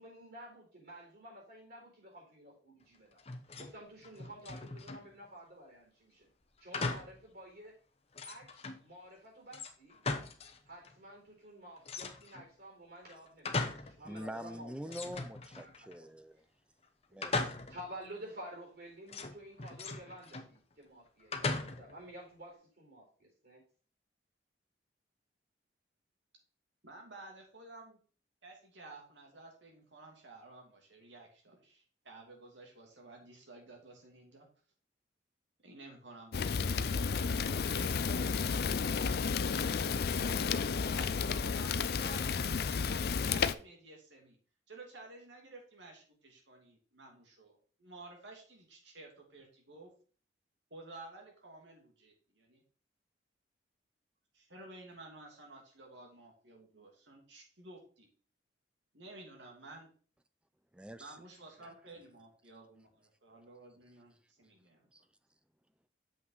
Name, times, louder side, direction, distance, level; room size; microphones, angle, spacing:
voice 1, 0.0-3.2 3.6-6.3 6.6-7.8 8.3-10.0 10.7-14.9 15.2-15.3 15.6-16.1 17.1-17.2 17.7-23.6, right 1 dB, 55° right, 4.1 m, -51 dB
sound 1, 3.2-3.8 4.0-5.1 6.7-7.2 7.6-7.7 8.1-8.8 9.5-10.6 10.8-10.9 11.9-12.5 13.0-14.0 14.3-14.4 14.9-16.0 17.2-17.9 19.1-20.5 21.3-22.0, left 3 dB, 35° left, 0.9 m, -38 dB
voice 2, 14.0-16.4 17.1-17.7 60.7-61.2 64.9-65.0, equal, 5° right, 0.5 m, -45 dB
voice 3, 26.8-28.0 28.4-34.5 35.6-37.4 37.7-38.7 39.7-40.6 40.9-44.4 44.7-49.9 50.7-52.6 54.3-58.1 58.9-59.9 61.0-64.9, right 2 dB, 80° right, 2.7 m, -53 dB
Fire, 36.3-43.5, left 5 dB, 55° left, 0.4 m, -32 dB
7.4 x 5.8 x 4.0 m
head